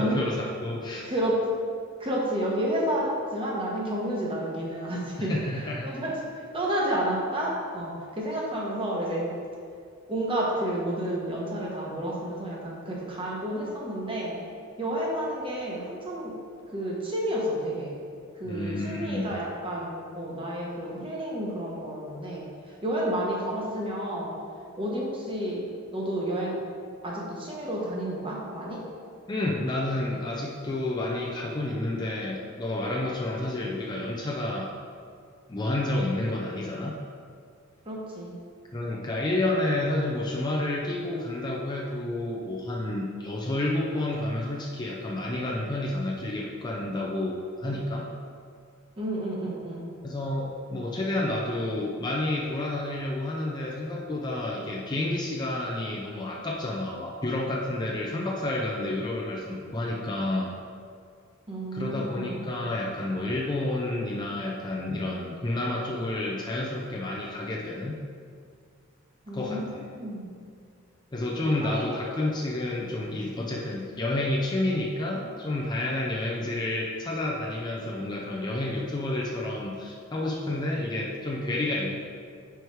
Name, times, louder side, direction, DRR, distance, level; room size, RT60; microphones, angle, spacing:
voice 1, 0.0-1.2 5.2-6.2 18.4-19.3 29.3-34.7 35.5-37.0 38.7-48.1 50.0-60.5 61.7-68.0 69.3-69.8 71.1-81.9, left 1 dB, 20° left, -3 dB, 0.5 m, -30 dB
voice 2, 1.0-1.4 2.0-5.3 5.8-6.1 6.5-9.3 10.1-14.4 14.8-16.3 16.7-17.9 18.4-24.3 24.8-25.6 25.9-26.6 27.0-28.8 37.9-38.3 49.0-49.9 61.5-62.5 69.3-70.3 71.6-72.0, right 1 dB, 25° right, -4 dB, 1.0 m, -30 dB
4.7 x 4.6 x 4.7 m, 2.2 s
head